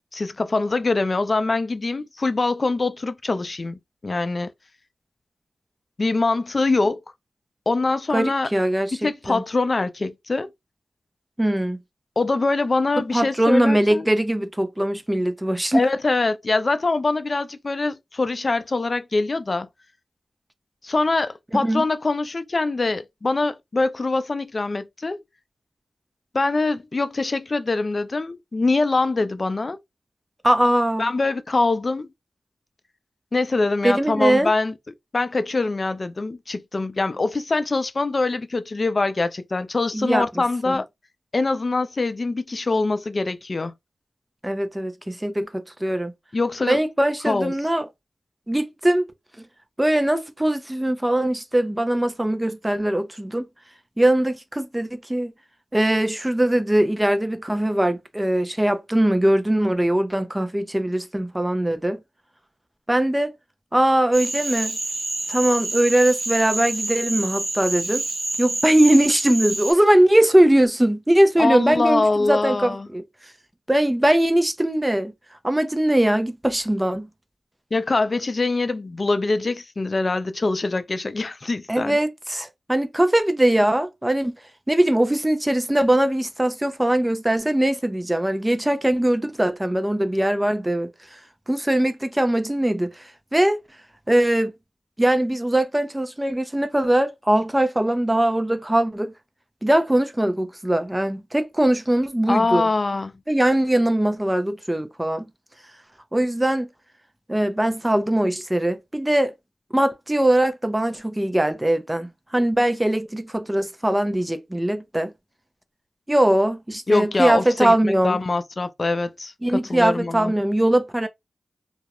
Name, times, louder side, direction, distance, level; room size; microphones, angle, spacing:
voice 1, 0.1-4.5 6.0-7.0 7.7-8.5 9.0-10.5 12.2-14.1 15.7-19.7 20.8-25.2 26.3-29.8 31.0-32.1 33.3-34.7 35.1-40.8 41.3-43.7 46.3-46.8 47.3-47.5 71.4-72.9 77.7-82.0 102.3-103.1 116.9-120.3, left 3 dB, 50° left, 0.3 m, -23 dB
voice 2, 8.1-9.4 11.4-11.8 13.1-15.8 21.5-21.8 30.4-31.1 33.8-34.5 39.9-40.3 40.7-40.8 44.4-46.1 46.7-47.9 48.5-49.1 49.8-53.5 54.0-55.3 55.7-62.0 62.9-63.3 63.7-64.8 65.3-68.0 68.4-73.0 73.7-75.1 75.4-77.1 81.7-84.3 84.7-90.9 91.5-93.6 94.1-94.5 95.0-99.1 99.6-102.7 103.3-105.2 106.1-106.7 107.3-109.3 109.7-115.1 116.1-118.2 119.4-121.1, right 1 dB, 15° right, 0.4 m, -21 dB
Cricket / Frog, 64.1-69.7, right 2 dB, 45° right, 0.9 m, -28 dB
2.3 x 2.0 x 2.9 m
cardioid pair, 45°, 0 cm